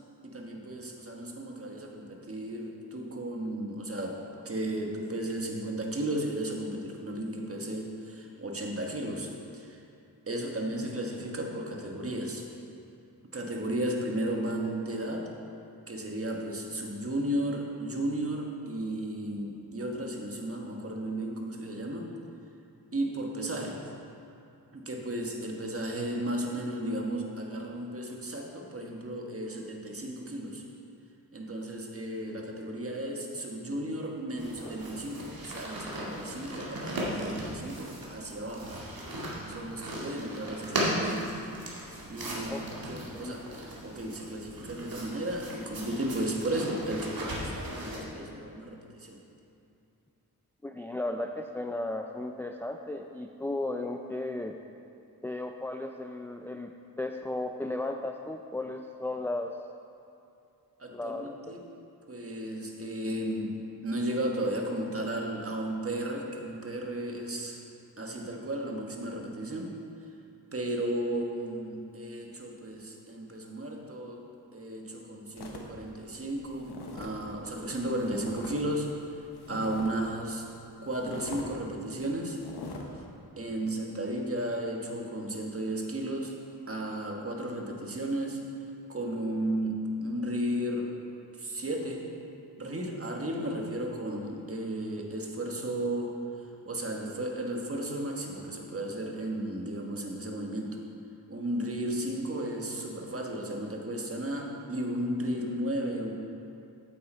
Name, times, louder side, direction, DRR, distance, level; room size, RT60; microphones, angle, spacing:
voice 1, 0.2-9.8 10.3-12.5 13.3-15.3 15.9-22.1 22.9-23.9 24.7-30.6 31.3-38.8 39.5-41.3 42.1-43.4 43.8-49.2 60.8-61.6 62.1-67.6 68.0-69.8 70.5-74.2 74.5-80.5 80.8-82.4 83.4-86.3 86.7-88.4 88.9-90.9 91.3-92.1 92.6-96.2 96.6-100.8 101.3-106.1, right 1 dB, 35° right, 1 dB, 1.4 m, -34 dB
sound 1, 34.4-48.0, right 1 dB, 65° right, 2.2 m, -37 dB
voice 2, 50.6-54.6 55.2-59.6 60.9-61.3, left 2 dB, 5° left, 4 dB, 0.3 m, -35 dB
sound 2, 75.4-78.6 78.9-80.1 80.5-80.6 80.9-81.5 81.9-82.0 82.4-82.8, left 3 dB, 85° left, 1.2 m, -43 dB
8.5 x 8.4 x 4.5 m, 2.6 s
cardioid pair, 75°, 39 cm